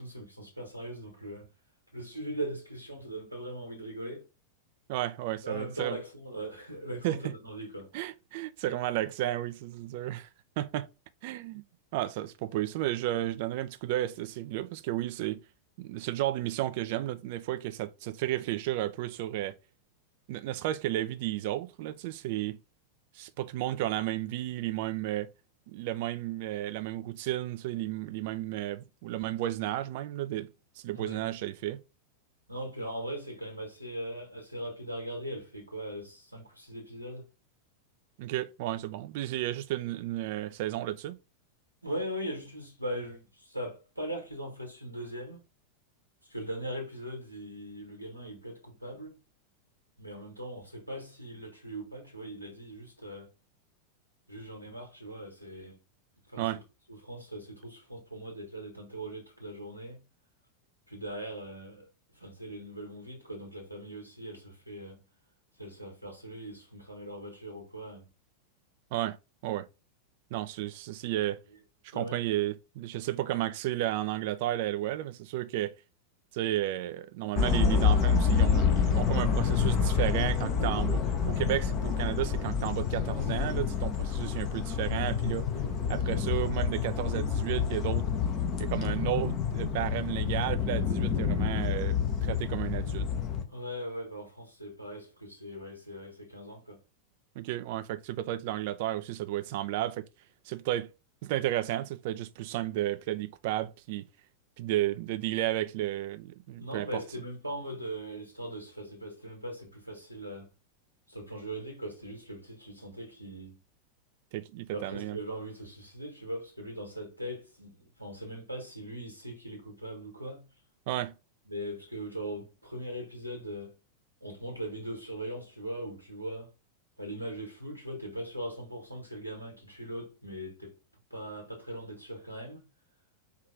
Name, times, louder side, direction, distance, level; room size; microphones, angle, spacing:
voice 1, 0.0-1.5 1.9-4.3 5.4-7.9 30.9-31.2 32.5-37.3 41.8-45.4 46.3-49.2 50.0-53.3 54.3-55.8 56.3-56.4 56.9-60.0 60.9-61.9 62.1-65.0 65.6-68.1 71.9-72.2 93.5-96.8 106.6-110.5 111.1-113.6 114.7-120.5 121.4-123.7 124.2-126.5 127.0-130.7 131.1-132.6, right 1 dB, 85° right, 1.4 m, -40 dB
voice 2, 4.9-6.0 7.0-7.3 7.9-10.3 10.6-10.9 11.2-11.6 11.9-15.4 15.8-19.6 20.3-22.6 23.1-25.3 25.7-30.5 30.8-31.8 38.2-41.2 56.4-56.6 68.9-69.2 69.4-69.7 70.3-71.4 71.8-75.7 76.3-85.5 85.9-88.1 88.6-93.1 97.4-100.0 100.5-100.9 101.2-104.1 104.6-107.0 114.3-115.2 120.9-121.1, right 14 dB, 50° right, 0.4 m, -33 dB
sound 1, 77.4-93.4, left 6 dB, 35° left, 1.0 m, -28 dB
4.7 x 2.8 x 3.3 m
figure-of-eight pair, 90°, 0 cm